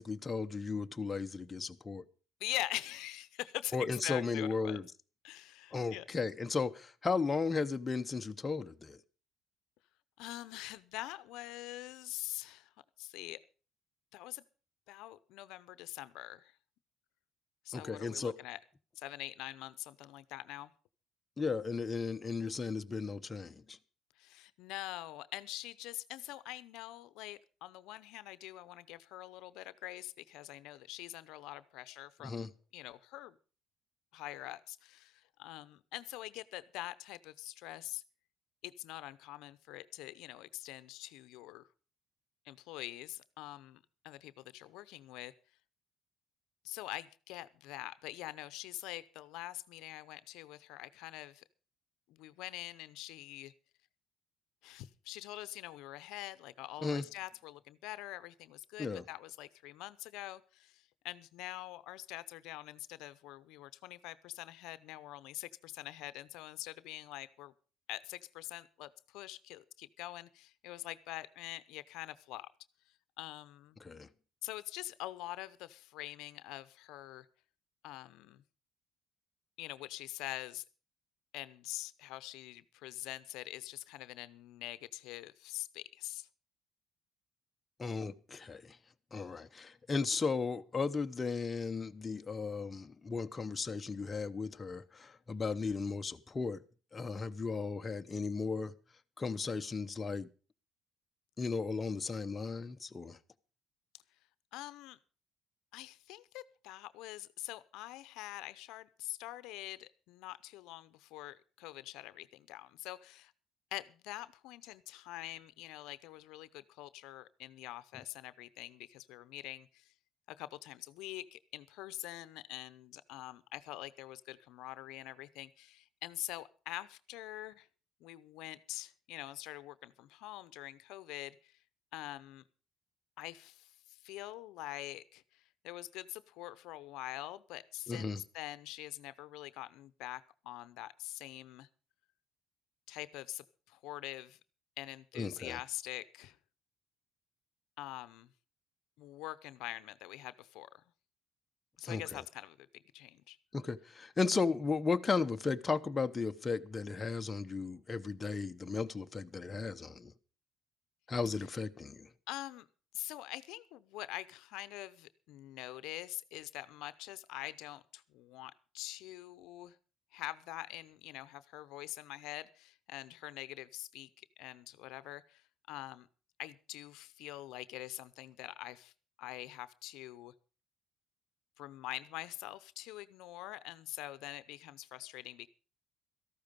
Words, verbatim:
He told you you were too lazy to get support. Yeah. That's Or in so exactly many what it words. was. Yeah. Okay. And so how long has it been since you told her that? Um, that was let's see, that was about November, December. So Okay. what are And we so looking at? seven, eight, nine months, something like that now? yeah, and and and you're saying there's been no change. No, and she just and so I know, like, on the one hand, I do I wanna give her a little bit of grace because I know that she's under a lot of pressure from, Mhm. you know, her higher ups. Um, and so I get that that type of stress, it's not uncommon for it to, you know, extend to your employees, um, and the people that you're working with. So I get that. But yeah, no, she's like the last meeting I went to with her, I kind of we went in and she she told us, you know, we were ahead, like all of our Mhm. stats were looking better, everything was good, Yeah. but that was like three months ago. And now our stats are down instead of where we were twenty-five percent ahead, now we're only six percent ahead. And so instead of being like, we're at six percent, let's push, ke- let's keep going, it was like, but eh, you kind of flopped. Um, Okay. so it's just a lot of the framing of her, um, you know, what she says and how she presents it is just kind of in a negative space. Okay. All right. And so other than the um one conversation you had with her about needing more support, uh, have you all had any more conversations like, you know, along the same lines or Um, I think that that was so I had I shard started not too long before COVID shut everything down. So at that point in time, you know, like there was really good culture in the office and everything because we were meeting a couple times a week in person and um, I felt like there was good camaraderie and everything. And so after we went, you know, and started working from home during COVID, um, I feel like there was good support for a while, but since Mhm. then, she has never really gotten back on that same type of supportive and Okay. enthusiastic um, work environment that we had before. So I guess Okay. that's kind of a big change. Okay. And so what what kind of effect talk about the effect that it has on you every day, the mental effect that it has on you. How is it affecting you? Um, so I think what I kind of notice is that much as I don't want to have that in, you know, have her voice in my head and her negative speak and whatever, um, I do feel like it is something that I f- I have to remind myself to ignore, and so then it becomes frustrating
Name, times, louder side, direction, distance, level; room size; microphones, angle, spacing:
voice 1, 0.0-2.0 3.7-4.8 5.7-9.0 17.7-18.4 21.4-23.8 32.2-32.5 56.8-57.0 58.8-59.0 73.8-74.1 87.8-88.8 89.1-96.6 96.9-98.7 99.2-100.3 101.4-103.2 137.9-138.2 145.1-145.6 151.8-152.0 153.5-160.1 161.1-162.1, left 4 dB, 25° left, 0.8 m, -35 dB
voice 2, 2.4-4.8 5.2-6.1 10.2-12.7 13.0-13.4 14.1-14.4 14.9-16.6 17.6-18.6 19.0-20.7 24.2-33.4 34.1-38.0 38.6-41.6 42.4-45.3 46.6-51.4 52.1-53.5 54.6-67.5 67.9-72.5 73.2-73.8 74.4-77.3 77.8-78.4 79.6-80.6 81.3-86.3 104.5-105.0 105.7-113.3 113.7-119.9 120.3-127.7 128.0-131.6 131.9-132.4 133.2-141.7 142.9-144.4 144.8-146.4 147.8-148.3 149.0-150.8 151.8-153.4 162.3-162.7 162.9-169.8 170.1-176.1 176.4-178.9 179.2-180.3 181.6-185.5, left 17 dB, 80° left, 0.7 m, -45 dB
14.0 x 12.0 x 5.2 m
cardioid pair, 115°, 0 cm